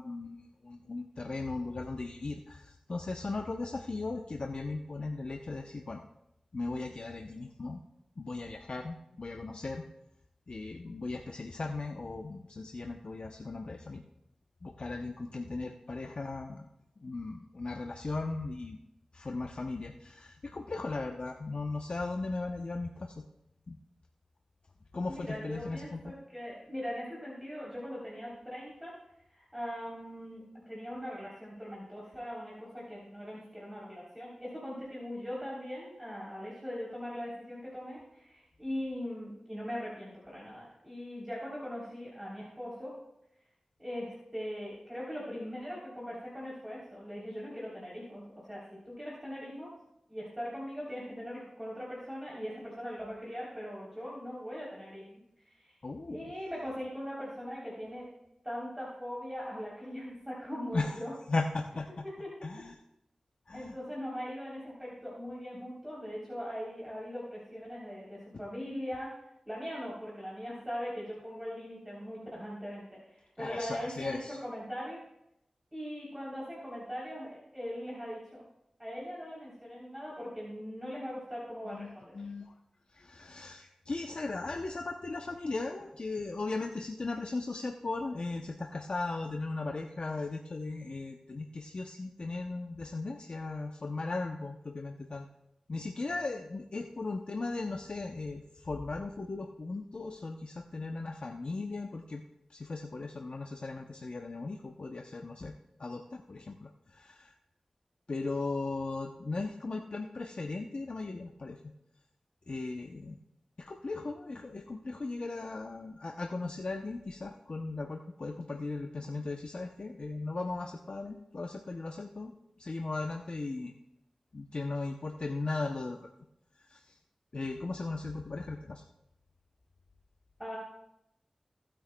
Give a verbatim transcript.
un, un terreno, un lugar donde vivir. Entonces son otros desafíos que también me imponen el hecho de decir, bueno, me voy a quedar aquí mismo, voy a viajar, voy a conocer, eh, voy a especializarme o sencillamente voy a ser un hombre de familia. Buscar a alguien con quien tener pareja, una relación y formar familia. Es complejo, la verdad. No, no sé a dónde me van a llevar mis pasos. ¿Cómo fue mira, tu experiencia en ese sentido? Que, mira, en ese sentido, yo cuando tenía treinta, um, tenía una relación tormentosa, una cosa que no era ni siquiera una relación. Eso contribuyó también uh, al hecho de yo tomar la decisión que tomé y, y no me arrepiento para nada. Y ya cuando conocí a mi esposo, Este, creo que lo primero que conversé con él fue eso. Le dije, yo no quiero tener hijos. O sea, si tú quieres tener hijos y estar conmigo, tienes que tener hijos con otra persona y esa persona lo va a criar, pero yo no voy a tener hijos. Uh. Y me conseguí con una persona que tiene tanta fobia a la crianza como yo. Entonces nos ha ido en ese aspecto muy bien juntos. De hecho, hay, ha habido presiones de, de su familia. La mía no, porque la mía sabe que yo pongo el límite muy tajantemente. Pero eso, así es. Hecho comentarios, y cuando hacen comentarios, él les ha dicho, a ella no le mencionen nada porque no les va a gustar cómo va a responder. Qué desagradable esa parte de la familia, ¿eh? Que obviamente existe una presión social por eh, si estás casado, tener una pareja, el hecho de eh, tener que sí o sí tener descendencia, formar algo propiamente tal. Ni siquiera es por un tema de, no sé, eh, formar un futuro juntos o quizás tener una familia, porque si fuese por eso no necesariamente sería tener un hijo, podría ser, no sé, adoptar, por ejemplo. Pero no es como el plan preferente de la mayoría de las parejas. Eh, es complejo, es, es complejo llegar a, a, a conocer a alguien quizás con la cual poder compartir el pensamiento de decir, ¿sabes qué? Eh, no vamos a ser padres, tú lo aceptas, yo lo acepto, seguimos adelante y que no importe nada lo del resto. Eh, ¿Cómo se conoció con tu pareja en este caso? Ah,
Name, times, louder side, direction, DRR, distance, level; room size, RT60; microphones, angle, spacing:
voice 1, 0.0-6.0 6.5-7.8 8.2-9.8 10.5-14.0 14.6-16.6 17.0-18.8 19.1-23.1 23.7-23.8 24.9-26.1 55.8-56.3 60.7-61.0 61.3-62.0 62.4-62.7 63.5-63.7 73.4-74.4 81.7-82.5 82.9-95.3 95.7-102.2 102.5-105.5 105.8-107.3 108.1-111.7 112.5-113.2 113.6-122.3 122.6-123.7 124.3-126.0 126.7-126.8 127.3-128.8, left 3 dB, 60° left, 2 dB, 0.7 m, -37 dB
voice 2, 25.1-28.9 29.3-43.0 43.8-49.7 50.1-55.2 55.5-55.7 56.1-58.1 58.4-61.1 62.0-62.7 63.5-69.1 69.5-75.0 75.7-78.4 78.8-82.2 130.4-130.6, equal, 15° right, -6 dB, 3.4 m, -40 dB
18.0 x 8.7 x 2.3 m, 0.83 s
cardioid pair, 45°, 2 cm